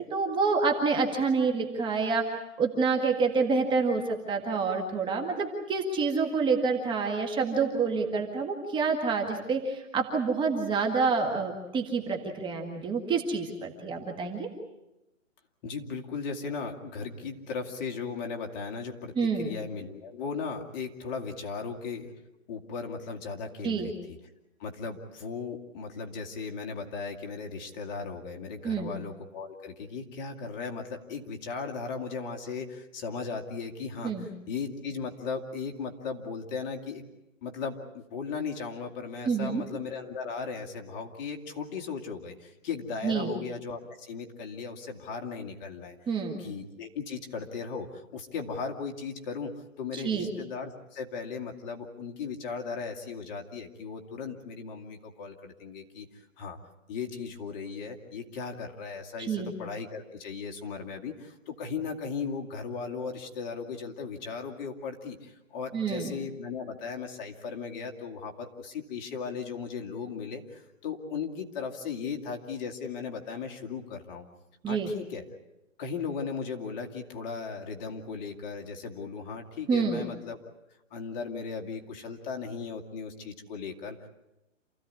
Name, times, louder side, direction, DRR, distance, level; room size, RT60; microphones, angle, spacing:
voice 1, 0.0-14.5 19.2-19.5 23.6-23.9 28.6-29.0 34.0-34.3 39.3-39.6 43.0-43.3 46.1-46.4 49.9-50.3 59.2-59.5 65.7-66.1 74.6-74.9 79.7-80.1, right 4 dB, 10° right, 2 dB, 1.7 m, -28 dB
voice 2, 15.6-22.1 22.5-24.2 24.6-37.0 37.4-46.0 46.4-56.6 56.9-74.3 74.6-75.2 75.8-80.4 80.9-84.0, left 5 dB, 35° left, 3 dB, 2.6 m, -37 dB
28.0 x 15.5 x 9.6 m, 0.92 s
hypercardioid pair, 155°, 39 cm